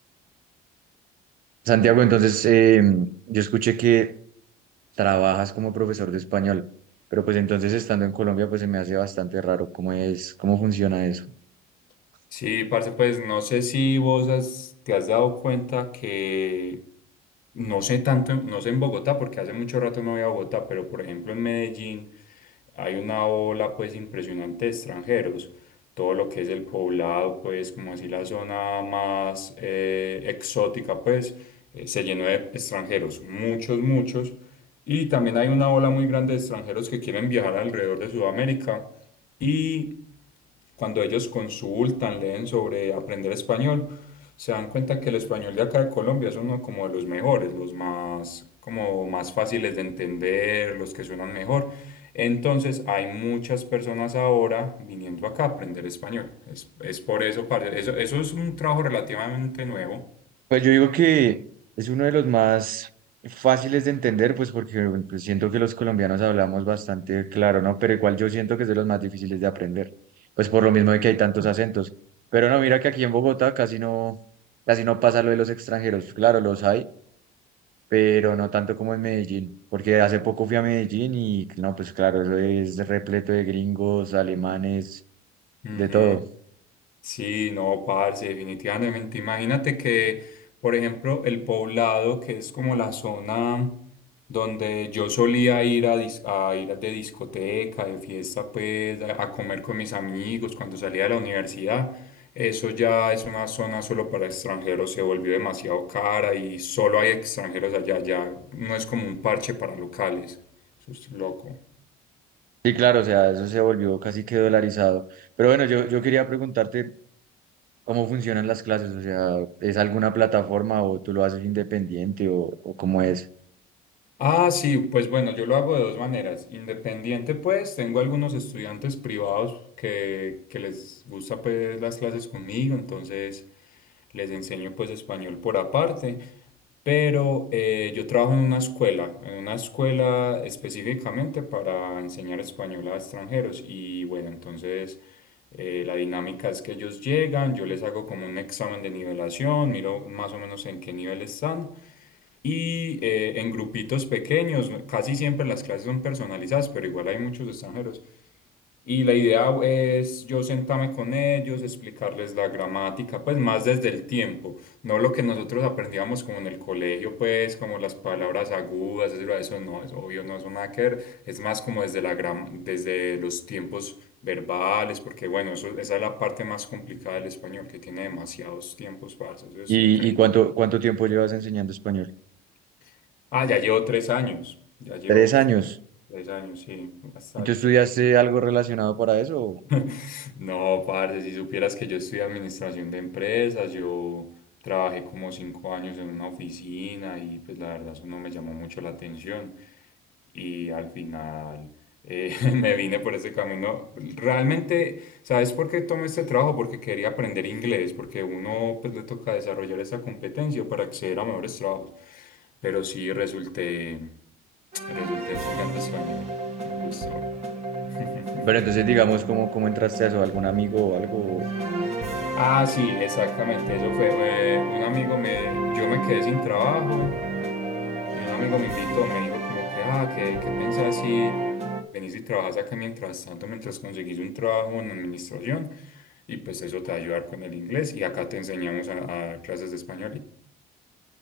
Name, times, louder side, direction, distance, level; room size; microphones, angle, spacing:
voice 1, 1.7-4.1 5.0-6.6 7.1-11.2 60.5-61.4 61.8-62.9 63.2-69.9 70.4-71.9 72.3-74.2 74.7-76.8 77.9-85.0 85.7-86.3 112.6-115.0 115.4-116.9 117.9-123.3 179.7-182.1 185.1-185.8 187.4-189.6 218.4-221.5, right 11 dB, 55° right, 0.5 m, -22 dB
voice 2, 12.3-16.8 17.5-22.0 22.8-25.5 26.0-31.4 31.7-34.4 34.9-38.9 39.4-39.9 40.8-44.0 44.4-60.0 85.6-86.2 87.0-93.8 94.3-102.1 102.4-110.4 110.9-111.5 124.2-133.4 134.1-136.3 136.9-144.9 145.5-151.7 152.4-158.0 158.9-173.9 174.2-180.3 183.3-184.5 184.8-185.3 186.1-187.5 189.7-194.3 194.6-199.6 200.3-201.7 202.0-212.3 212.6-214.1 214.9-216.3 216.7-217.3 218.0-218.5 222.4-227.2 228.1-231.4 231.9-235.7 236.3-240.2, left 7 dB, 55° left, 1.1 m, -27 dB
sound 1, 214.7-231.8, right 2 dB, 40° right, 1.6 m, -29 dB
8.2 x 7.0 x 7.0 m
cardioid pair, 110°, 17 cm